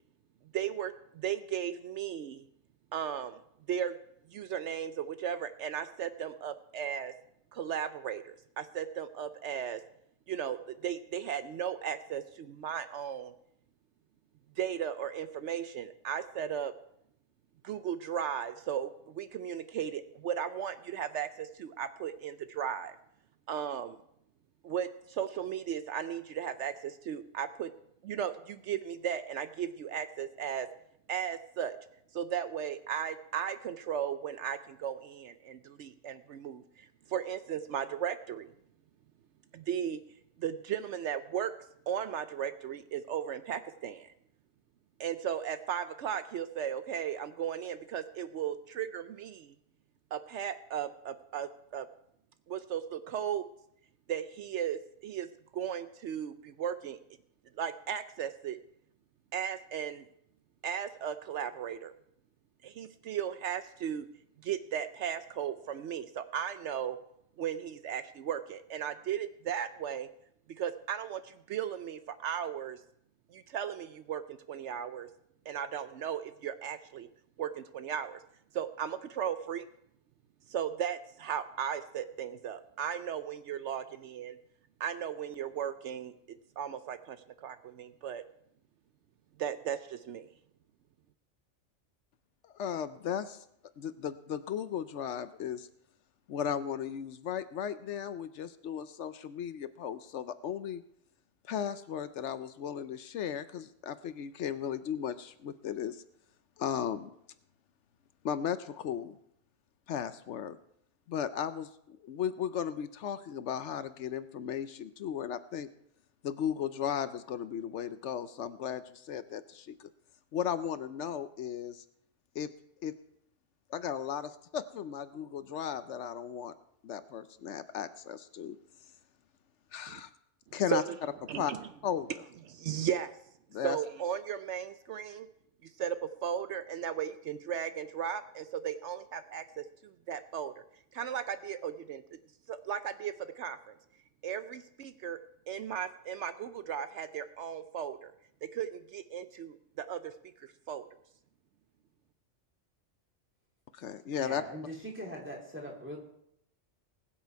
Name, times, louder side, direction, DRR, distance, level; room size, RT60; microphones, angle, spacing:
voice 1, 0.5-2.4 2.9-3.4 3.7-4.0 4.3-7.1 7.5-9.8 10.3-13.3 14.6-16.7 17.6-22.9 23.5-24.0 24.6-27.7 28.0-30.7 31.1-31.8 32.1-38.5 39.5-40.0 40.4-41.5 41.9-44.1 45.0-49.5 50.1-51.9 52.5-53.5 54.1-55.3 55.5-57.0 57.6-58.6 59.3-60.1 60.6-61.9 62.6-64.1 64.4-67.0 67.4-70.1 70.6-72.8 73.3-75.1 75.5-77.1 77.4-78.2 78.5-79.6 80.5-84.4 84.8-87.2 87.4-88.2 89.4-90.3 129.9-130.0 130.5-130.8 131.3-131.6 132.5-133.1 133.6-135.3 135.8-140.6 140.9-142.0 142.5-143.8 144.2-145.2 145.5-148.1 148.5-150.9, right 9 dB, 75° right, 12 dB, 0.9 m, -36 dB
voice 2, 92.4-93.4 93.8-95.7 96.3-100.8 101.5-106.0 106.6-107.1 108.2-109.2 109.9-110.6 111.1-115.7 116.2-119.9 120.3-121.8 122.3-122.5 122.8-122.9 123.7-126.5 126.8-128.6 129.7-130.1 130.5-130.8 131.4-131.5 131.8-132.1 133.5-133.8 153.7-154.4, left 9 dB, 75° left, 12 dB, 1.0 m, -36 dB
voice 3, 154.2-156.0, equal, 10° right, -2 dB, 3.0 m, -41 dB
20.0 x 7.6 x 4.7 m, 0.75 s
omnidirectional pair, 1.2 m